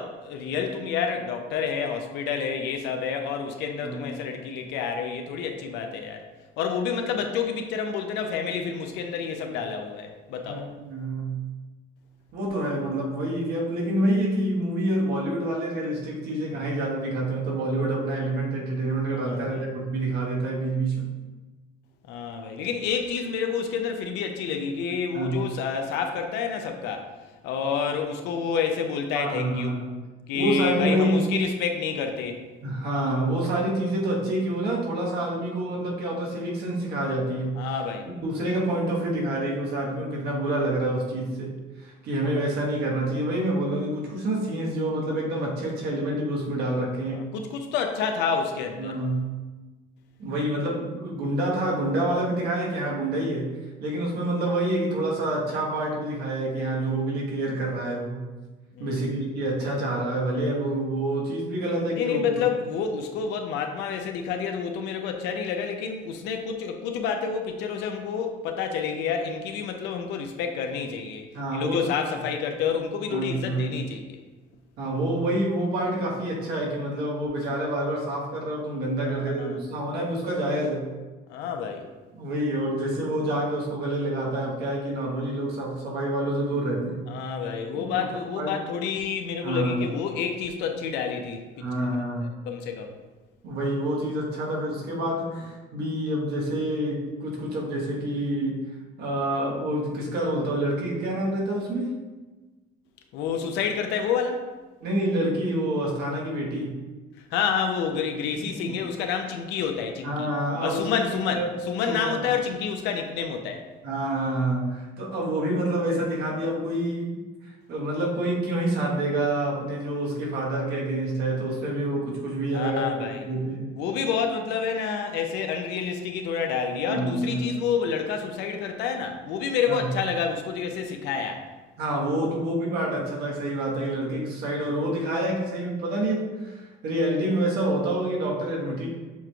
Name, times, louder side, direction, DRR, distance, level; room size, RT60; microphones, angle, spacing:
voice 1, 0.0-6.2 6.6-10.7 19.1-19.7 22.1-27.1 27.4-29.7 30.3-32.4 37.6-38.1 47.1-49.0 58.7-59.1 61.9-74.2 79.0-79.6 81.3-81.9 87.1-91.6 92.5-92.9 103.1-104.4 107.3-110.3 110.6-113.6 122.5-123.2 123.8-131.4, left 6 dB, 90° left, 4 dB, 0.5 m, -29 dB
voice 2, 10.4-11.4 12.3-21.1 25.1-25.4 29.1-29.9 30.3-31.2 32.6-37.8 38.0-47.3 48.8-49.3 50.2-58.3 58.8-62.2 71.3-71.9 73.1-73.8 74.8-80.9 82.1-87.2 87.7-88.0 88.4-88.6 89.4-89.8 91.6-92.3 93.4-98.7 99.0-102.0 104.8-106.8 108.4-108.7 110.0-110.9 111.2-111.5 111.9-112.2 113.8-117.2 117.7-122.8 123.3-123.8 126.9-127.5 129.7-129.9 131.8-138.9, right 1 dB, 75° right, -3 dB, 1.2 m, -27 dB
7.1 x 3.0 x 2.3 m, 1.2 s
cardioid pair, 110°, 17 cm